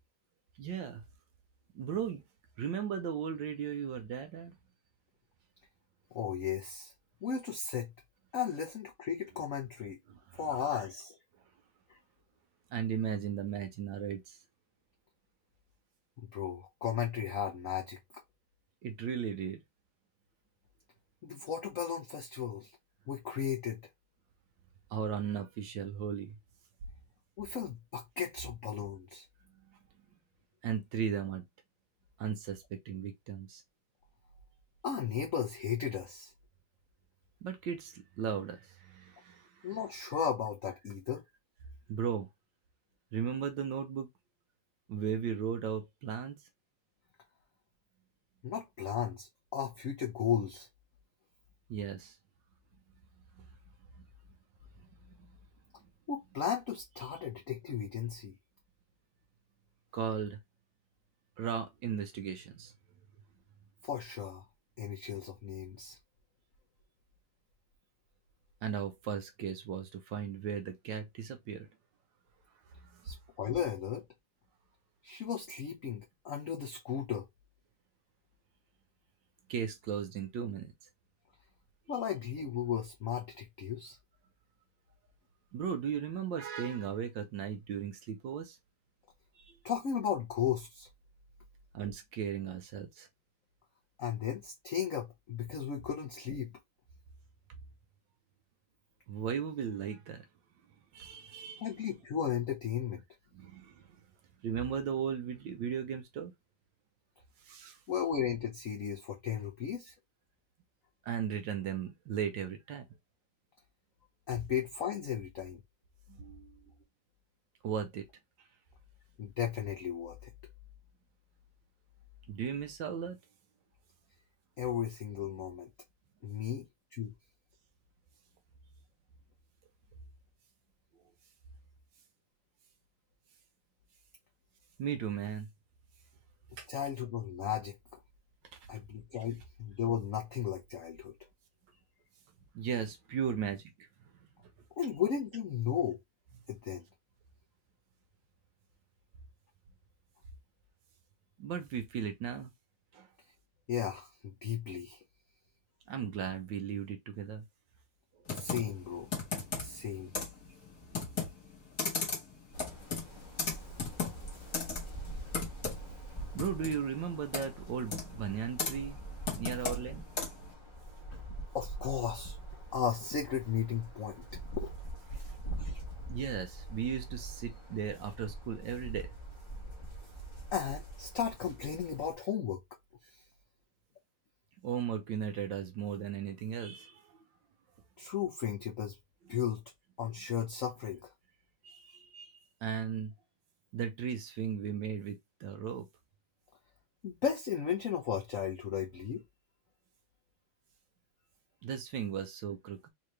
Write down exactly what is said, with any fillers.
Yeah, bro, remember the old radio your dad had? Oh, yes. We used to sit and listen to cricket commentary for hours. And imagine the match narrates. Bro, commentary had magic. It really did. The water balloon festival we created. Our unofficial Holi. We filled buckets of balloons. And threw them at unsuspecting victims. Our neighbors hated us. But kids loved us. Not sure about that either. Bro, remember the notebook where we wrote our plans? Not plans, our future goals. Yes. We planned to start a detective agency. Called Raw Investigations. For sure, initials of names. And our first case was to find where the cat disappeared. Spoiler alert, she was sleeping under the scooter. Case closed in two minutes. Well, I believe we were smart detectives. Bro, do you remember staying awake at night during sleepovers Talking about ghosts and scaring ourselves? and then staying up because we couldn't sleep. Why would we like that? I believe pure entertainment. Remember the old vid- video game store? Where we rented C Ds for ten rupees And return them late every time. and paid fines every time. Worth it. Definitely worth it. Do you miss all that? Every single moment. Me too. Me too, man. Childhood was magic. I believe child, there was nothing like childhood. Yes, pure magic. And we didn't even know it then. But we feel it now. Yeah, deeply. I'm glad we lived it together. Same, bro. Same. Bro, do you remember that old banyan tree near our lane? Of course, our secret meeting point. Yes, we used to sit there after school every day. And start complaining about homework. Homework united us more than anything else. True friendship is built on shared suffering. And the tree swing we made with the rope. Best invention of our childhood, I believe. The swing was so crooked.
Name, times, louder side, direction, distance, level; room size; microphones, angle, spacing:
voice 1, 0.6-1.0 1.7-2.2 2.6-4.6 10.1-10.4 12.7-14.4 18.8-19.6 24.9-26.4 29.7-29.8 30.6-31.4 32.2-33.6 37.4-39.8 41.9-42.3 43.1-44.1 44.9-46.4 51.7-52.2 53.4-53.5 54.8-54.9 55.2-55.3 55.8-55.9 59.9-60.4 61.4-62.7 68.6-71.7 72.9-73.1 79.5-80.7 85.5-88.6 89.4-89.5 91.7-93.1 99.1-100.2 100.9-101.7 103.3-103.8 104.4-106.3 107.5-107.8 111.0-112.9 116.1-116.6 117.6-118.0 122.3-123.2 134.8-135.5 136.6-136.7 142.5-143.9 151.4-152.5 152.9-153.1 155.9-157.4 166.3-169.0 169.4-170.0 175.1-175.2 176.1-179.1 184.6-187.0 191.6-193.1 193.7-195.9 201.6-202.9, right 8 dB, 70° right, 1.3 m, -36 dB
voice 2, 6.1-6.9 7.2-7.9 8.3-10.0 10.3-11.2 11.9-12.0 16.2-18.0 21.2-22.7 23.1-23.8 27.4-29.2 34.8-36.3 39.6-41.2 48.4-50.7 56.1-58.3 63.8-64.5 64.8-66.0 73.0-74.0 75.0-77.3 81.9-84.0 89.6-90.9 94.0-96.5 101.6-103.0 107.9-109.9 114.3-115.6 119.2-120.3 124.6-125.7 126.2-127.1 136.7-137.7 138.7-141.1 144.8-146.0 146.5-146.8 153.7-155.0 158.3-159.1 159.6-160.1 171.5-172.4 172.7-174.3 174.5-174.7 175.6-175.8 180.5-182.6 183.1-183.2 188.0-189.0 189.3-189.6 190.0-191.1 197.0-199.2, left 8 dB, 70° left, 0.7 m, -35 dB
Computer keyboard, 158.3-170.5, left 4 dB, 50° left, 1.9 m, -38 dB
sound 1, 162.5-182.1, right 2 dB, 25° left, 1.2 m, -44 dB
3.8 x 2.8 x 3.2 m
omnidirectional pair, 2.3 m